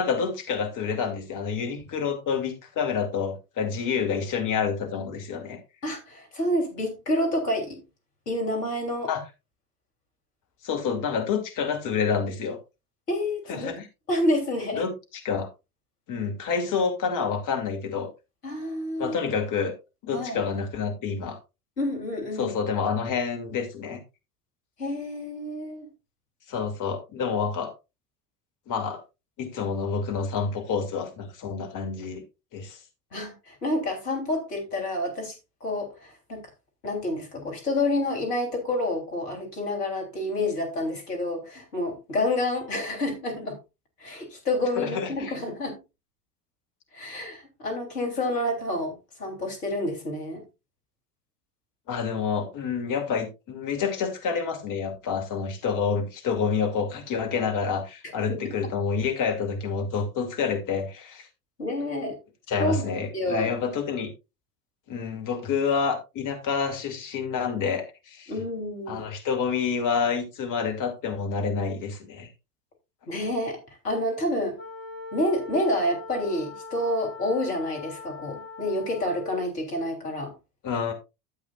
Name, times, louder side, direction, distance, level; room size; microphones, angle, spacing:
voice 1, 0.0-5.6 9.1-9.2 10.6-12.6 13.5-13.9 14.7-15.5 16.1-18.1 19.0-19.7 20.0-21.4 22.4-24.0 26.5-27.7 28.7-29.0 29.4-32.2 32.5-32.8 44.8-45.3 51.9-61.3 62.5-64.1 64.9-68.3 68.9-72.3 80.6-80.9, left 6 dB, 40° left, 2.6 m, -28 dB
voice 2, 5.8-7.8 8.2-9.1 13.1-13.7 14.1-14.8 18.4-19.2 20.1-20.4 21.8-22.5 24.8-25.9 33.1-35.3 35.6-36.5 36.8-43.6 44.0-45.8 46.9-50.4 58.3-58.4 61.6-62.2 62.6-63.5 68.3-69.0 73.1-74.5 75.1-80.3, left 1 dB, 80° left, 3.4 m, -28 dB
sound 1, 74.6-79.5, left 3 dB, 25° left, 2.9 m, -41 dB
12.0 x 8.2 x 2.4 m
figure-of-eight pair, 70°, 48 cm